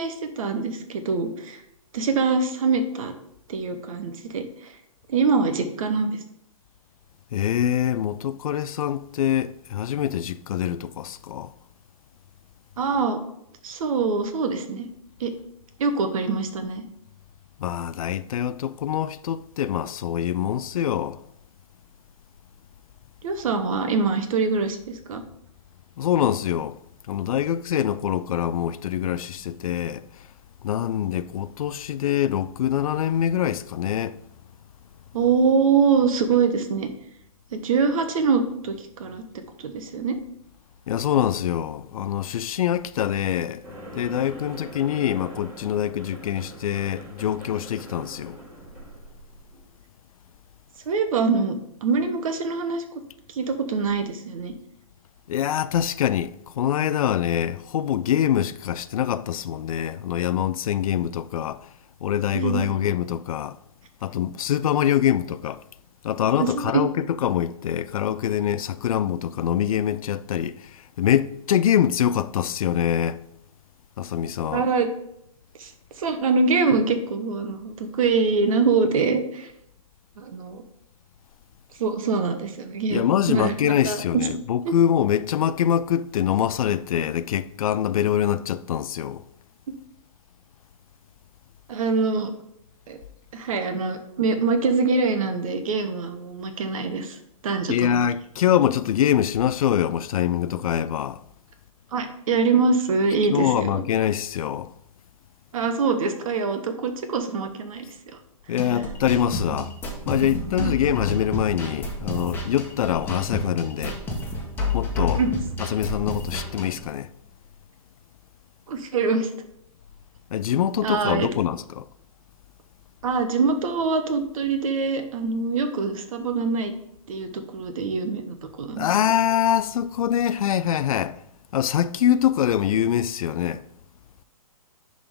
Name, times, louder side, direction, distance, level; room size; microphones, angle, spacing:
voice 1, 0.0-1.6 1.9-3.1 3.5-4.4 5.1-6.2 12.8-13.2 13.6-14.9 15.2-15.3 15.8-16.8 23.2-25.2 35.1-36.9 37.5-39.2 39.6-40.2 50.9-51.5 51.8-52.8 53.3-54.5 62.3-62.7 66.4-66.8 74.5-74.9 75.6-75.7 76.0-79.5 80.2-80.6 81.8-84.4 84.6-84.7 91.7-92.3 92.9-93.0 93.3-97.2 97.4-97.9 101.9-103.5 105.5-107.8 110.6-110.8 115.1-115.3 118.7-119.3 120.8-121.3 123.0-126.7 127.1-128.9, right 4 dB, 65° right, 1.1 m, -24 dB
voice 2, 7.3-11.5 17.6-21.2 26.0-26.8 27.1-30.1 30.6-34.2 40.9-43.6 43.9-48.4 55.3-61.7 62.0-63.6 64.0-65.6 66.0-73.2 74.0-74.7 82.9-89.2 97.7-101.2 103.3-104.7 108.5-109.7 110.1-114.0 114.7-115.2 115.6-117.1 120.3-121.9 128.8-131.2 131.5-133.6, left 10 dB, 65° left, 0.4 m, -24 dB
sound 1, 43.6-49.6, right 1 dB, 10° right, 2.9 m, -42 dB
sound 2, 108.6-116.8, left 2 dB, 10° left, 1.3 m, -30 dB
10.5 x 3.8 x 3.7 m
hypercardioid pair, 140°, 19 cm